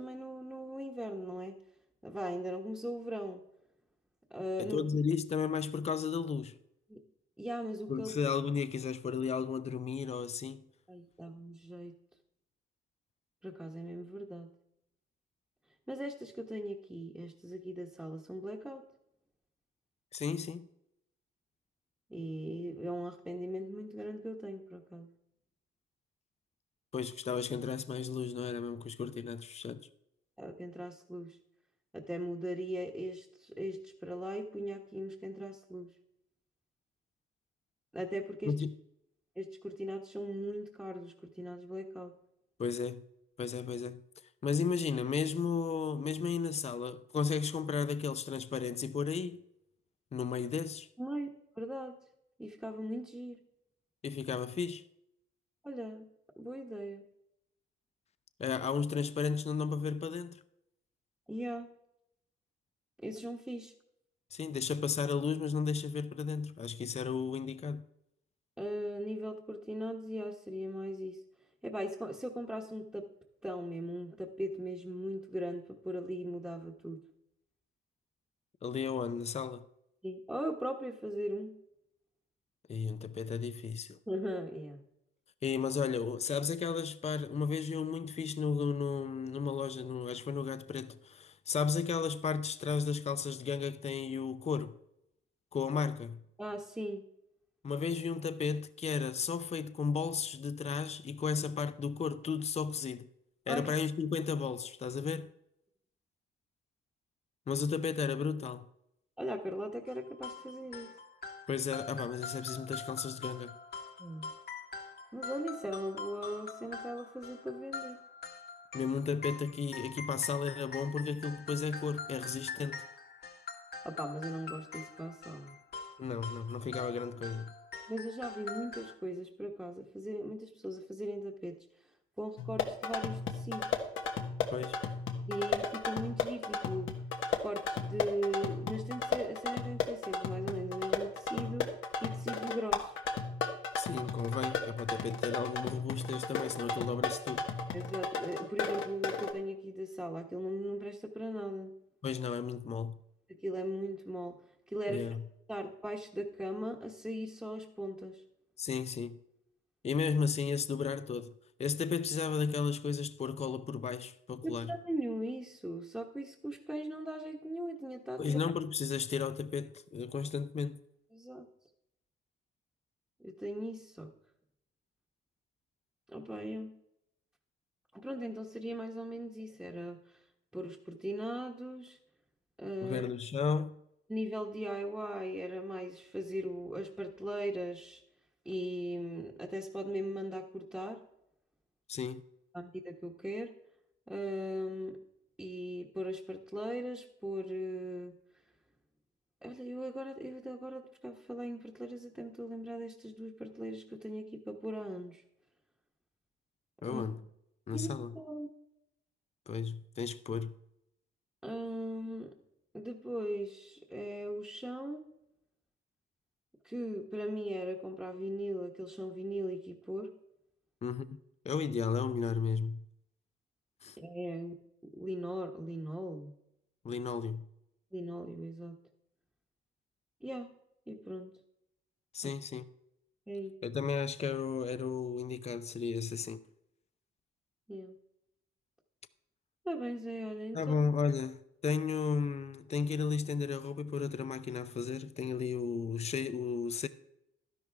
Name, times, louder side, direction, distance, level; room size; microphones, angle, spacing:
voice 1, 0.0-1.5 2.0-3.4 4.3-4.8 6.9-7.0 7.4-8.1 10.9-11.9 13.4-14.5 15.9-18.8 22.1-25.1 30.4-31.4 31.9-35.9 37.9-38.5 39.4-42.1 51.0-51.3 51.6-52.0 52.4-53.4 55.6-56.1 56.4-57.0 61.3-61.7 63.0-63.7 68.6-71.2 71.6-73.0 73.4-77.0 80.0-81.5 84.1-84.8 96.4-97.0 103.5-103.7 109.2-111.0 114.0-114.3 115.1-118.0 123.8-125.6 127.9-131.5 132.2-133.7 135.3-136.9 137.4-141.7 142.0-142.9 147.7-151.7 153.4-154.4 154.7-155.2 155.5-158.2 164.4-168.4 171.1-171.5 173.2-174.1 176.1-176.7 177.9-180.2 180.5-182.0 182.6-183.0 184.1-188.0 188.4-191.0 192.5-193.5 194.1-195.0 195.4-198.2 199.4-205.2 206.9-207.0 207.7-207.9 208.1-208.5 211.4-212.3 212.7-215.0 216.6-220.1 224.0-224.5 224.9-226.3 227.9-228.8 230.2-230.5 230.9-231.3 232.2-232.3 233.3-233.5 237.7-237.9 239.6-240.8, equal, 5° right, 1.2 m, -39 dB
voice 2, 4.6-6.6 7.9-10.7 20.1-20.7 26.9-29.9 38.4-38.7 42.6-43.0 43.4-44.0 44.4-49.4 50.1-50.9 54.0-54.8 58.4-60.4 64.3-67.8 78.6-79.6 82.7-84.0 85.4-94.7 95.5-96.2 97.6-103.1 103.5-105.3 107.5-108.7 111.5-113.6 118.7-122.8 126.0-127.5 134.5-134.8 143.8-147.4 152.0-153.0 154.9-155.2 158.6-159.2 159.8-161.3 161.6-164.7 168.2-170.8 182.8-183.7 191.9-192.2 206.8-207.2 207.7-208.1 209.5-210.5 220.8-221.2 221.4-222.8 223.8-224.0 226.8-227.5 232.1-232.7 233.6-236.4 240.5-246.9, left 6 dB, 35° left, 0.6 m, -34 dB
sound 1, 109.9-128.9, left 5 dB, 50° left, 1.6 m, -44 dB
sound 2, 132.4-149.3, left 5 dB, 80° left, 1.3 m, -35 dB
12.0 x 11.0 x 3.5 m
cardioid pair, 90°, 20 cm